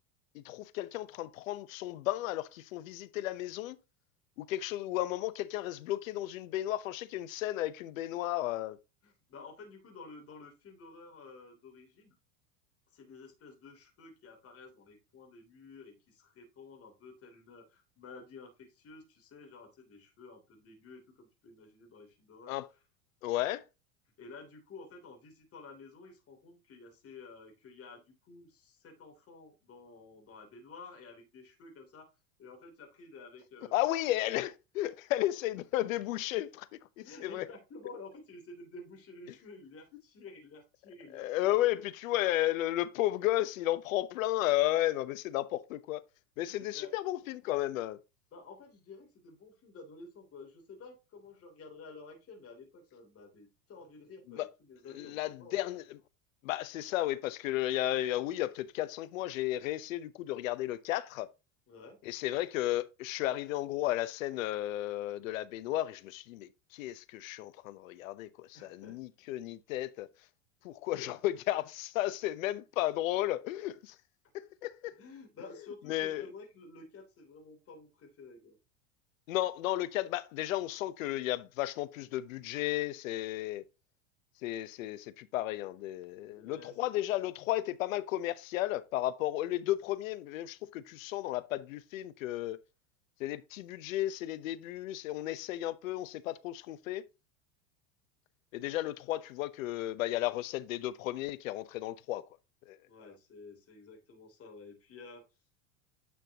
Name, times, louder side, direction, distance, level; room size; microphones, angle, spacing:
voice 1, 0.3-3.8 4.4-8.8 22.5-22.7 23.2-23.6 33.7-37.4 41.1-46.0 46.4-48.0 54.3-54.5 54.9-56.0 56.4-61.3 62.0-70.1 70.6-73.9 74.3-74.9 75.9-76.3 79.3-83.6 84.4-92.6 93.2-97.0 98.5-102.2 102.7-102.8, left 15 dB, 75° left, 0.9 m, -33 dB
voice 2, 9.0-12.1 12.9-22.6 24.2-32.1 32.4-33.8 37.0-41.5 46.5-46.9 48.3-55.8 61.7-62.0 68.5-69.0 71.0-71.1 75.0-78.6 86.2-86.8 102.9-105.2, left 3 dB, 35° left, 3.2 m, -51 dB
9.5 x 5.7 x 2.9 m
hypercardioid pair, 105°, 40 cm